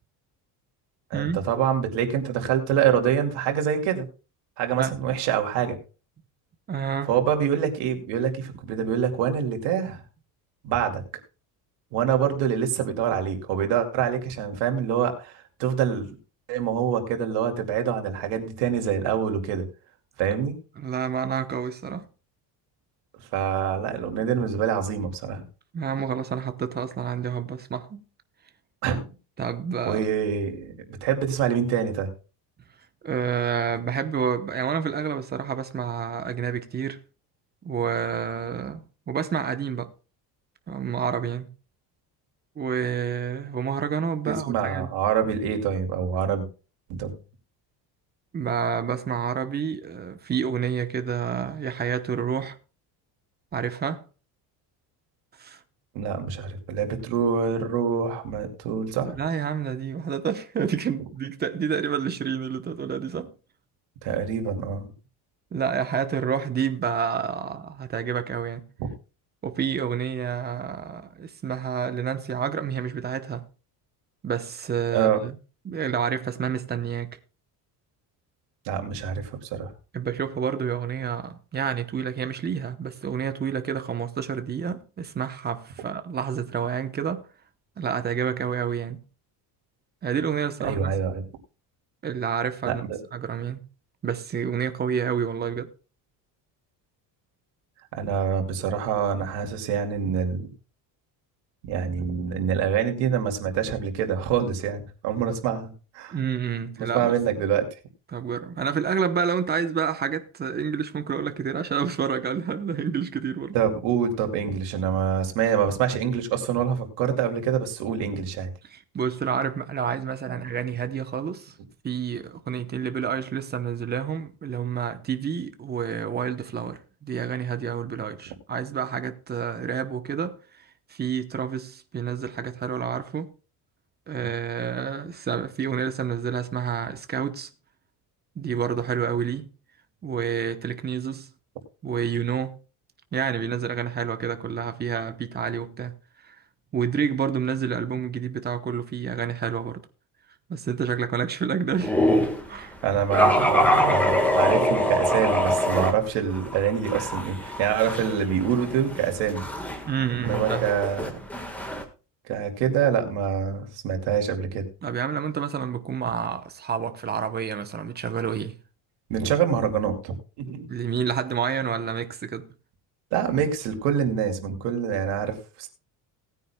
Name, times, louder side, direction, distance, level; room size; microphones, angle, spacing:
voice 1, 1.1-4.1 4.6-5.8 7.1-10.0 10.6-11.0 11.9-16.1 16.5-19.6 20.2-20.6 23.3-25.4 28.8-29.0 29.9-32.1 44.3-46.5 46.9-47.2 55.9-59.2 64.0-64.9 68.8-68.9 74.9-75.2 78.7-79.7 90.6-91.2 92.7-93.0 97.9-100.5 101.6-105.7 105.9-106.2 106.8-107.7 113.5-118.5 120.3-120.4 152.8-159.4 160.2-161.2 162.3-164.7 169.1-170.7 173.1-175.7, right 8 dB, 90° right, 2.5 m, -25 dB
voice 2, 6.7-7.1 20.8-22.0 25.7-28.0 29.4-30.0 33.0-37.0 37.6-39.9 40.7-41.5 42.6-44.9 48.3-52.6 53.5-54.0 55.4-55.6 59.0-63.3 65.5-68.6 69.4-73.4 74.2-75.4 75.6-77.1 79.9-87.2 87.8-89.0 90.0-90.9 92.0-92.8 93.1-93.6 94.0-95.7 101.8-102.0 106.1-107.1 108.1-113.6 118.7-121.5 121.8-130.4 130.9-133.3 134.1-137.5 138.4-139.5 140.0-141.3 141.8-142.5 143.1-145.9 146.2-146.4 146.7-149.8 150.5-151.9 152.5-152.8 159.8-160.6 164.8-168.5 170.7-172.5, right 7 dB, 25° right, 0.9 m, -29 dB
sound 1, 151.8-152.4 153.1-155.9 156.3-161.8, equal, 5° left, 1.5 m, -24 dB
18.5 x 9.5 x 2.3 m
cardioid pair, 155°, 41 cm